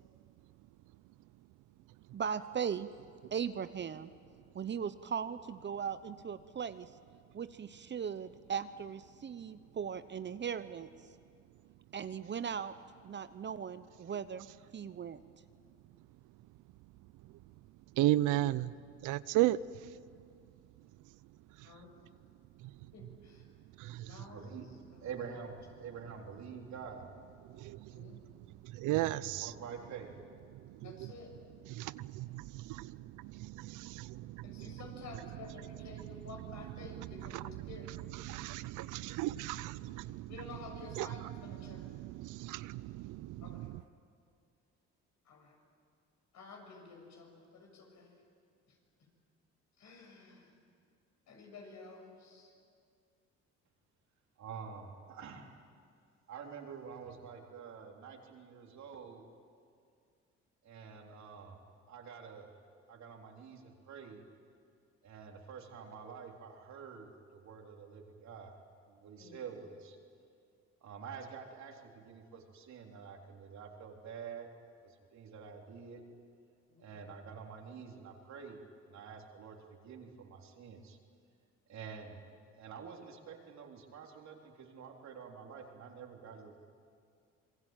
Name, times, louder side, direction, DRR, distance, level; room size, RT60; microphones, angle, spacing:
voice 1, 2.1-2.9 3.3-4.1 4.5-6.9 7.3-10.9 11.9-12.7 13.0-14.5 14.7-15.2, right 7 dB, 35° right, 12 dB, 0.8 m, -38 dB
voice 2, 18.0-18.7 19.0-19.6 23.8-24.0 27.6-27.8 28.7-29.5 31.8-32.9 33.4-34.5 38.2-40.3 41.0-41.1 42.0-43.4, right 16 dB, 80° right, 17 dB, 0.7 m, -34 dB
voice 3, 21.6-22.1 22.9-23.4 24.0-24.5 24.9-25.1 27.9-28.2 30.8-31.3 34.4-37.9 40.3-41.9 43.4-43.6 45.3-45.6 46.3-48.2 48.7-48.8 49.8-50.5 51.3-52.5 69.2-69.4 76.7-77.1, left 4 dB, 65° left, 1 dB, 7.2 m, -51 dB
voice 4, 24.3-24.7 25.0-27.1 28.9-30.1 54.4-55.6 56.3-59.2 60.6-61.6 61.9-62.5 62.9-64.2 65.0-68.6 68.8-70.0 70.8-74.5 74.8-76.0 76.8-78.6 78.9-81.0 81.7-82.2 82.5-86.7, right 6 dB, 65° right, 1 dB, 3.8 m, -48 dB
26.5 x 22.0 x 9.1 m, 2.3 s
cardioid pair, 90°, 30 cm